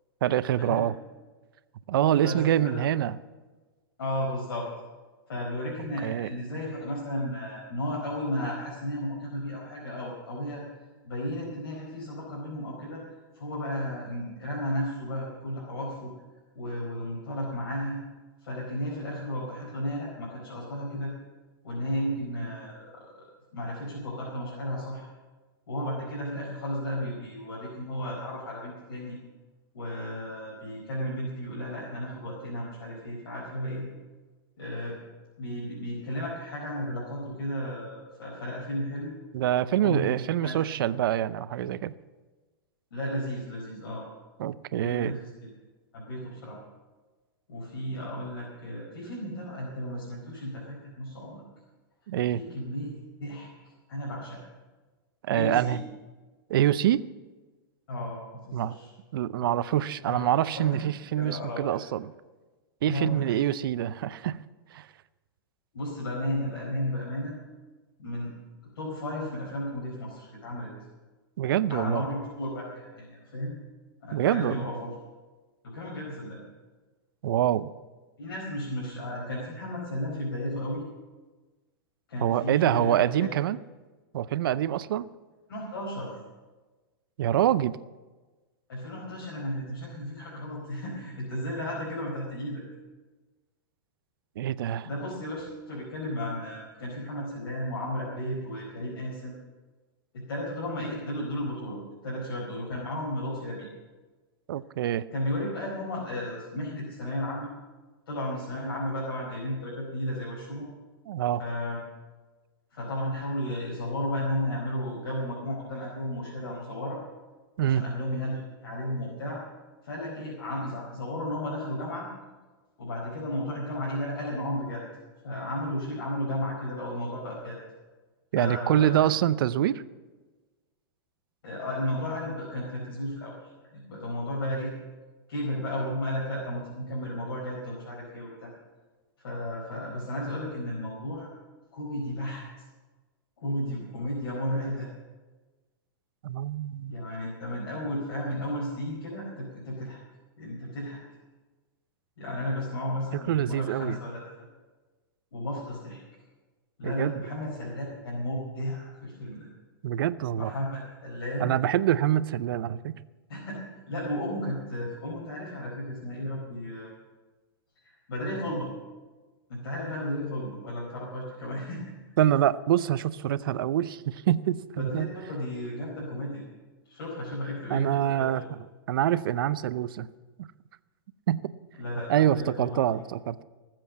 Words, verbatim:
فرق خبرة اه. اه الاسم جاي من هنا. اه بالظبط. فبيوريك ان اوكي. ان ازاي مثلا آه، ان هو اول ما حس ان هي معجبه بيه او حاجه، او او هي بينت ان هي في صداقه بينهم او كده، فهو بقى رمى نفسه بقى بكل عواطفه و- وانطلق معاها. فلكن هي في الاخر وضحت له ان هي لا، ما كانتش قصدها كده، وان هي يمكن آه، ما عرفتش توضح له مشاعرها صح. وهو بعد كده في الاخر خالص بقى بي- بيوريك ان هو اتعرف على بنت تاني، وبيكلم البنت دي بيقول لها لا احنا ناخد وقتنا ومش عارف ايه، فعارف اللي هو ايه. آه، بي بي- بيكلمك حاجة عن العلاقات وكده. ف- فلا فيلم حلو. ده فيلم وممكن فيلم كمان. سوشيال بقى يعني او حاجة زي كده؟ لا لذيذ لذيذ اه. فيلم اوكي. لذيذ جدا، حبيته بصراحة. وفي اقول لك آه، في فيلم ده انت لو ما سمعتوش انت فايتك نص عمرك. ايه؟ في كمية ضحك انا بعشقها. اي يو آه انهي؟ سي. اي يو سي؟ اه ما ما تهزرش. ما اعرفوش، انا ما اعرفش ان في فيلم يا اسمه كده راجل. اصلا. ايه لا فيلم الاي لا. يو سي ده؟ بص بأمانة بأمانة بأمانة، من توب فايف من الافلام الكوميدية في مصر اتعملت بجد على والله؟ مر العصور بقى كده، يعني فاهم. بجد فايف ما والله. يوقفوش. بتكلم بجد صدقني. واو. في ناس مش مش ع- كان في محمد سلام في بدايته قوي. كان هو ايه ده؟ هو في قديم حاجات. كمان؟ هو فيلم قديم اصلا؟ ألفين وحداشر. يا راجل. ألفين وحداشر انا كنت شايف ان فيك حاجه غلط. انت ازاي ده عدى كده من تحت ايدك؟ ايه ده؟ ده بص يا باشا، بيتكلم عن كان في محمد سلام وعمرو عبيد وكريم قاسم. التلاتة دول هم ايه، دول دول البطولة، التلات شباب دول، وكان معاهم لطفي لبيب. اوكي. كان بيوريك بقى ان هم آه، محنة الثانوية العامة. طلعوا من الثانوية العامة بقى طبعا جايبين درجات نيلة زي وشهم. ف... اه. فطبعا حاولوا يصوروا بقى ان هم يعملوا، جابوا مجموع قدام اهلهم وشهادة مزورة عشان امم. اهلهم يهنوا عليهم وبتاع. فقال لك ايه، عم ز- زوروا ان هم دخلوا جامعه. وبعد كده موضوع الجامعه ايه بقى قلب معاهم بجد. فعملوا شيء، عملوا جامعه كده بقى، والموضوع بقى بجد. ف يعني كل ده اصلا تزوير؟ آه، الموضوع قلب، كان كان تسويق في الاول يعني، بقى الموضوع بقى ايه، كبر بقى، وهم قال لك لا طب ما تيجي نكمل الموضوع جد ومش عارف ايه وبتاع. ف... ف... بس انا عايز اقول لك ان الموضوع كوميدي بحت. كوميدي وكوميديا مرعبه. آه. يعني انت من اول فاهم، من اول سين كده انت بت- انت بتضحك. انت بتضحك. يعني انا بسمعه مثلا شكله المره لذيذ قوي. الخامسه ولا السادسه وبفطس ضحك. لا لا، بجد. محمد سلام كان مبدع في الفيلم ده. بجد والله. محمد انا سلام. بحب محمد سلام على فكرة. لا وامه كانت، امه انت عارفها على فكره اسمها ايه يا ربي، بدريه طلبه. انت عارف بقى بدريه طلبه ولا ما تعرفهاش دي كمان؟ استنى، لا بص هشوف صورتها الاول. بدريه استنى. طلبه دي جامده كوميديا. شوفها شوفها، اكتب اكتب في الذاكره انا كده. انا عارف انعام سالوسة. لا لا ايوه، بدريه طلبه افتكرتها دي. افتكرت.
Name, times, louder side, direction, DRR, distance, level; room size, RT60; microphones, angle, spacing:
voice 1, 0.2-0.9 1.9-3.1 6.0-6.3 39.3-42.0 44.4-45.2 52.1-52.4 55.2-55.8 56.5-57.0 58.5-58.8 59.1-62.1 62.8-64.4 64.7-64.9 71.4-72.0 74.1-74.7 77.2-77.7 82.2-83.6 84.1-85.1 87.2-87.8 94.4-94.9 104.5-105.0 111.1-111.4 117.6-117.8 128.3-129.8 146.2-146.9 153.3-154.0 156.8-157.2 159.8-160.5 161.4-162.9 172.2-175.1 177.7-178.4 178.9-180.1 180.4-180.5 181.3-181.4 182.1-183.4, right 11 dB, 70° right, 16 dB, 0.6 m, -25 dB
voice 2, 2.2-2.9 4.0-4.7 5.3-10.6 11.0-13.0 13.3-16.1 16.5-18.0 18.4-21.1 21.6-23.3 23.5-25.1 25.7-29.2 29.7-33.8 34.6-35.0 35.4-39.1 39.6-40.6 42.9-44.1 44.8-45.5 45.9-46.6 47.5-51.4 52.3-53.5 53.9-54.4 55.3-55.8 57.9-58.9 59.4-59.5 60.0-60.3 60.5-60.8 61.1-61.8 62.8-63.5 65.7-67.4 68.0-68.3 68.7-70.7 71.7-73.5 74.0-74.9 75.6-76.4 78.2-80.8 82.1-83.3 85.5-86.2 88.7-92.6 94.8-99.3 100.1-101.8 102.0-103.7 105.1-107.5 108.1-110.7 111.4-111.8 112.7-117.0 117.6-119.4 119.8-122.1 122.8-124.8 125.2-127.6 128.4-128.9 131.4-134.7 135.3-138.5 139.2-141.3 141.7-142.7 143.4-144.9 146.8-150.0 150.4-151.0 152.2-154.5 155.3-156.0 156.8-159.5 160.4-161.5 163.3-166.9 167.8-168.7 169.5-171.9 174.8-176.4 176.9-178.4 181.8-182.9, left 1 dB, 75° left, -4 dB, 4.6 m, -34 dB
18.5 x 7.7 x 7.4 m, 1.3 s
hypercardioid pair, 125°, 12 cm